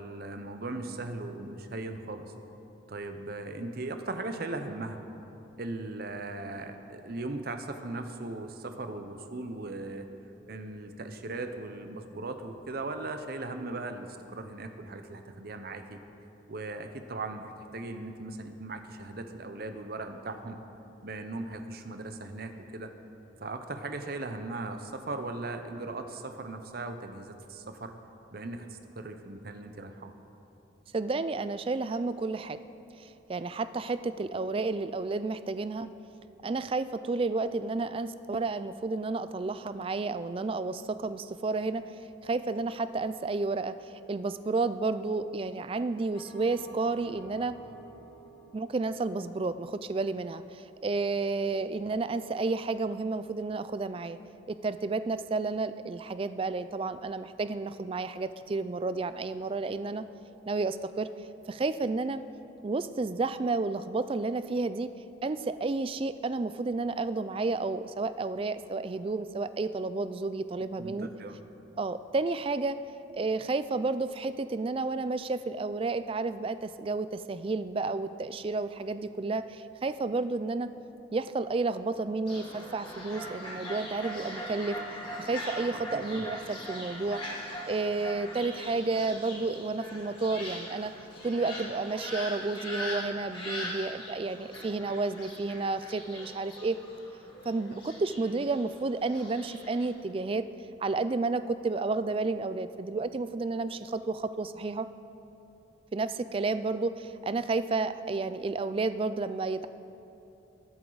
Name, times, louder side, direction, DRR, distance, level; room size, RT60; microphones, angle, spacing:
voice 1, 0.0-2.3 2.9-5.0 5.6-10.1 10.5-16.0 16.5-20.6 21.0-22.9 23.4-27.9 28.3-30.1 70.8-71.4 85.9-86.2, right 2 dB, 50° right, 7 dB, 0.8 m, -38 dB
voice 2, 30.9-32.6 33.0-35.9 36.4-41.8 42.2-47.6 48.5-54.2 54.5-60.0 60.5-61.1 61.5-62.2 62.6-64.9 65.2-71.1 71.8-72.8 73.1-80.7 81.1-84.8 85.2-87.2 87.7-90.9 91.2-96.8 97.4-100.5 100.8-104.9 105.9-109.7, right 3 dB, 30° right, 12 dB, 0.3 m, -31 dB
Bell, 46.1-50.7, right 1 dB, 75° left, 2.2 m, -54 dB
Fowl, 82.3-99.9, equal, 25° left, 3.3 m, -41 dB
21.0 x 7.9 x 4.0 m, 3.0 s
head